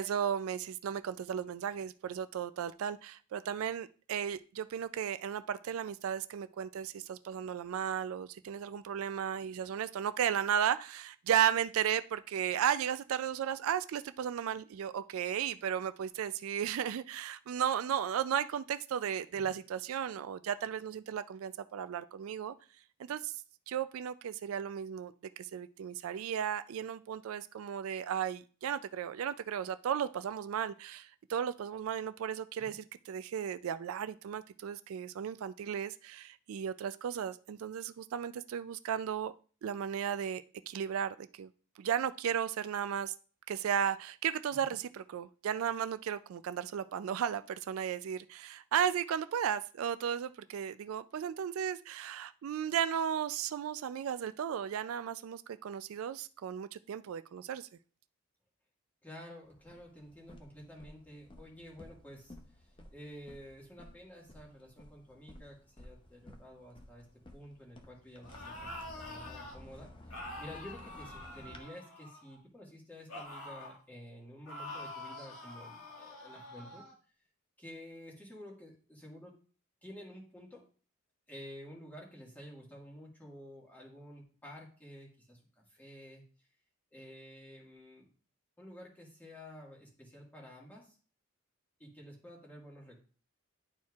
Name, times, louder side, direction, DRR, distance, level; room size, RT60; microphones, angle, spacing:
voice 1, 0.0-22.5 23.1-23.3 23.7-25.1 25.5-39.3 39.6-41.5 41.8-43.1 43.5-57.7, right 8 dB, 80° right, 13 dB, 0.3 m, -35 dB
voice 2, 59.0-67.0 67.3-68.7 68.9-76.8 77.6-79.3 79.8-80.6 81.3-86.2 86.9-88.1 88.6-91.0 91.8-93.0, equal, 10° left, -3 dB, 1.7 m, -51 dB
sound 1, 59.4-71.6, left 1 dB, 25° left, 0.7 m, -54 dB
sound 2, 68.2-69.6 70.1-72.4 73.1-73.8 74.5-76.9, left 1 dB, 85° left, 1.7 m, -46 dB
11.0 x 4.4 x 2.4 m, 0.39 s
head